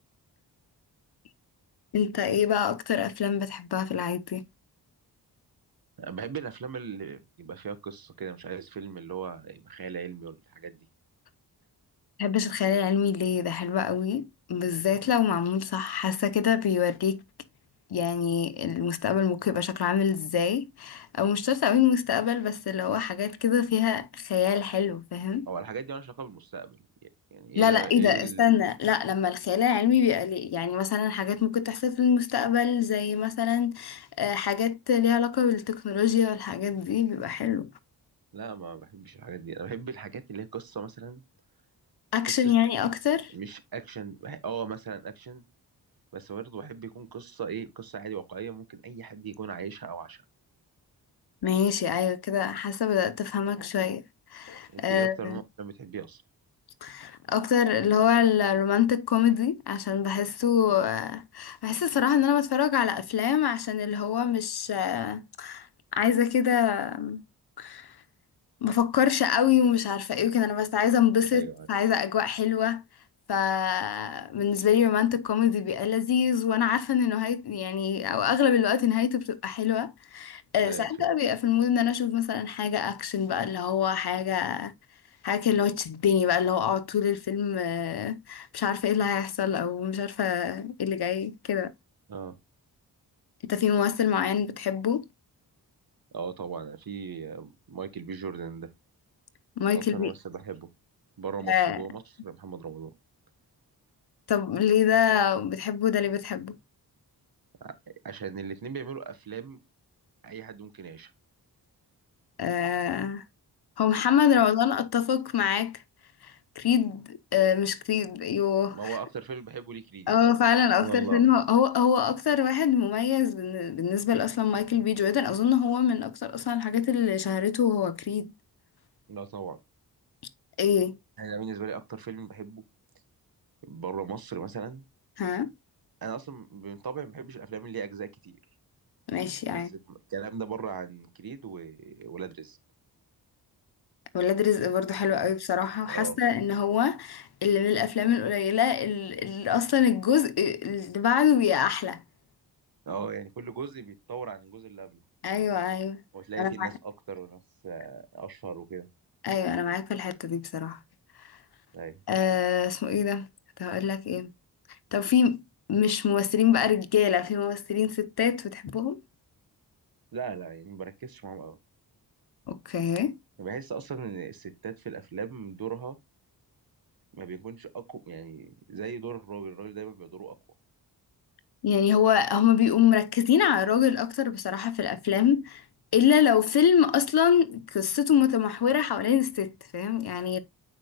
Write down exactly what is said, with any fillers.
انت ايه بقى اكتر افلام بتحبها في العادي؟ أنا بحب الافلام اللي يبقى فيها قصه كده، مش عايز فيلم اللي هو يبقى خيال علمي ولا الحاجات دي. مبحبش الخيال العلمي ليه؟ ده حلو قوي بالذات لو معمول صح، حاسه كده بيوريك يعني المستقبل ممكن يبقى شكله عامل ازاي. او مش شرط قوي المستقبل، بس اللي هو حاجات كده فيها خيال حلو، فاهم؟ هو الحاجات دي مالهاش علاقه بالمستقبل، يعني ايه لا لا، بقى ايه ده؟ ال... استنى، لا لما الخيال العلمي بيبقى ليه يعني مثلا حاجات ممكن تحصل في المستقبل، زي مثلا آه، حاجات ليها علاقة بالتكنولوجيا والحاجات دي بيبقى حلو. لا، ما بحبش الحاجات دي. انا بحب الحاجات اللي هي قصه مثلا. اكشن قصه. يعني اكتر. مش اكشن، بح- اه مثلا اكشن. بس برضه بحب يكون قصه ايه قصه عادي واقعيه، ممكن اي حد يكون عايشها او عاشها. ماشي، ايوه كده حاسه بدأت تفهمك شويه. انت ايه اكتر آه، نوع افلام بتحبيه اصلا؟ اكتر اللي هو الرومانتك كوميدي، عشان بحسه آه، بحس الصراحه ان انا بتفرج على افلام عشان اللي هو مش آه، عايزه كده، بفكرش قوي ومش عارفه ايه وكده، انا بس عايزه انبسط، ايوه، ايوه. عايزه اجواء حلوه. فبالنسبه لي رومانتك كوميدي بيبقى لذيذ، وانا عارفه ان نهايه يعني او اغلب الوقت نهايته بتبقى حلوه. آه، ايوه، ساعات بقى صح. بيبقى في المود ان انا اشوف مثلا حاجة اكشن بقى، اللي هو حاجة حاجة كده اللي هو تشدني بقى، اللي هو اقعد طول الفيلم آه، مش عارفة ايه اللي هيحصل او مش عارفة ايه اللي جاي كده. اه. انت في ممثل معين بتحبه؟ اه، طبعا في مايكل بي جوردن ده مايكل اكتر بي. ممثل بحبه. بره مصر آه. وجوه مصر محمد رمضان. طب ليه ده بتحبه؟ ده ليه بتحبه؟ ع- عشان الاتنين بيعملوا افلام اي حد ممكن يعيشها. آه. هو محمد رمضان اتفق معاك. كريد آه مش كريد، ايوه. ما هو اكتر فيلم بحبه ليه كريد اه يعني فعلا سبحان اكتر الله. فيلم، هو هو هو اكتر واحد مميز بالن- بالنسبه لاصلا مايكل بي جوردن، اظن هو من اكتر اصلا الحاجات اللي شهرته هو كريد. لا، طبعا. ايه؟ انا بالنسبه لي اكتر فيلم بحبه بره مصر مثلا. ها. انا اصلا من طبعي ما بحبش الافلام اللي ليها اجزاء كتير. ماشي بس يعني. الكلام ده بره عن كريد وولاد رزق. ولاد رزق برضو حلو قوي بصراحه، اه. وحاسه ان هو اللي من الافلام القليله اللي اللي اصلا الجزء اللي بعده بيبقى احلى. اه، يعني كل جزء بيتطور عن الجزء اللي قبله. ايوه ايوه. وتلاقي انا فيه ناس معاك. اكتر وناس آه، اشهر وكده. ايوه انا معاك في الحته دي بصراحه. ايوه. آه اسمه ايه ده؟ كنت هقول لك ايه. طب في، مش ممثلين بقى رجالة، في ممثلين ستات بتحبهم؟ لا، لا، يعني ما بركزش معاهم قوي. اوكي. بحس اصلا ان الستات في الافلام دورها ما بيكونش اقوى، يعني زي دور الراجل الراجل دايما بيبقى دوره اقوى. يعني هو هما بيبقوا مركزين على الراجل اكتر بصراحة في الافلام، الا لو فيلم اصلا قصته متمحورة حوالين الست، فاهم يعني؟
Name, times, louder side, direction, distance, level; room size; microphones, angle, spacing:
voice 1, 1.9-4.4 12.2-17.2 17.9-25.5 27.6-37.7 42.1-43.3 51.4-54.0 54.3-55.4 56.8-65.7 65.9-67.2 67.6-67.9 68.6-72.8 73.3-84.7 85.2-91.7 93.4-95.0 99.6-100.1 101.4-101.8 104.3-106.6 112.4-113.2 113.8-115.7 116.6-118.9 120.1-128.3 130.6-131.0 135.2-135.5 139.1-139.7 144.1-152.0 155.2-156.0 156.4-156.7 159.2-160.8 162.1-163.3 163.6-164.3 164.9-165.4 165.7-169.0 172.5-173.2 181.6-185.6 185.9-190.4, left 9 dB, 65° left, 0.9 m, -25 dB
voice 2, 6.0-10.9 14.9-15.0 25.5-28.5 38.3-41.2 42.2-42.5 43.3-45.4 46.1-50.2 54.7-56.2 71.3-71.7 80.6-81.1 92.1-92.4 96.1-98.7 99.7-100.7 101.2-102.9 107.6-109.6 110.2-111.1 114.4-114.5 118.7-121.2 129.1-129.6 131.2-132.6 133.7-134.8 136.0-138.4 139.5-139.8 140.1-142.6 145.2-145.3 145.9-146.2 152.9-155.0 156.1-158.9 161.7-162.0 170.1-171.6 173.4-176.0 177.1-180.3, right 6 dB, 55° right, 1.5 m, -38 dB
8.9 x 5.2 x 2.3 m
cardioid pair, 55°, 42 cm